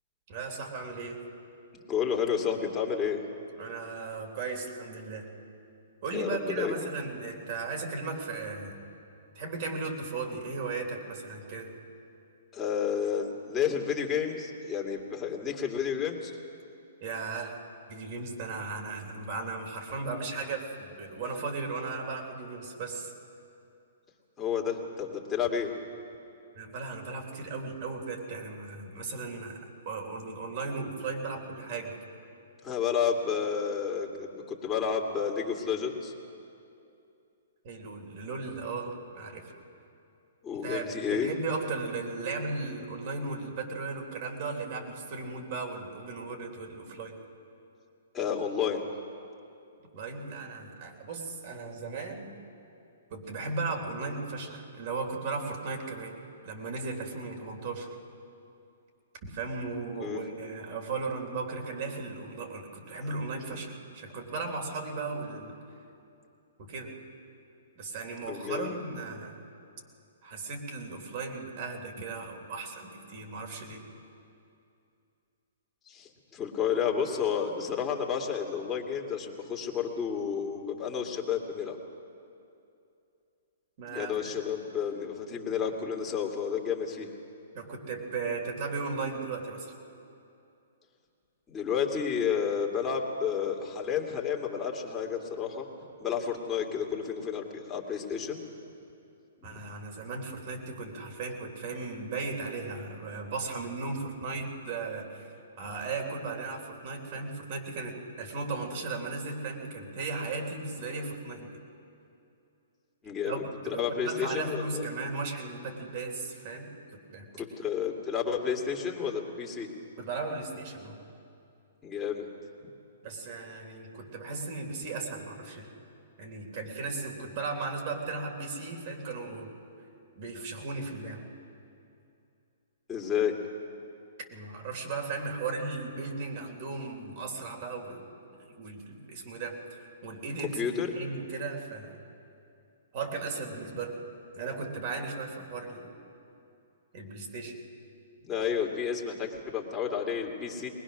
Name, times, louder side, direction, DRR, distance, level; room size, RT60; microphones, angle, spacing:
voice 1, 0.3-1.2 3.6-5.3 6.0-8.8 9.4-11.8 17.0-17.6 17.9-23.1 26.5-29.6 29.9-32.0 37.6-39.4 40.6-47.2 49.9-52.3 53.1-56.2 56.4-57.9 59.2-65.6 66.6-66.9 67.8-69.4 70.2-73.8 83.8-84.2 87.5-89.7 99.4-111.5 113.2-113.4 113.6-116.7 117.1-117.3 120.0-121.0 123.0-125.7 126.2-129.5 130.2-131.2 134.3-142.0 142.9-144.0 144.4-146.0 146.9-147.5, right 3 dB, 50° right, 2 dB, 3.5 m, -36 dB
voice 2, 1.9-3.2 6.1-6.8 12.5-16.3 24.4-25.7 32.6-36.1 40.4-41.3 48.1-48.8 60.0-60.2 63.5-63.6 68.2-68.8 75.9-81.8 83.9-87.1 91.5-95.7 96.0-98.4 99.4-99.5 113.0-114.9 117.3-119.7 121.8-122.3 132.9-133.4 140.4-141.0 148.2-150.7, left 7 dB, 15° left, 0 dB, 2.5 m, -31 dB
21.5 x 20.5 x 6.3 m, 2.6 s
hypercardioid pair, 130°, 0 cm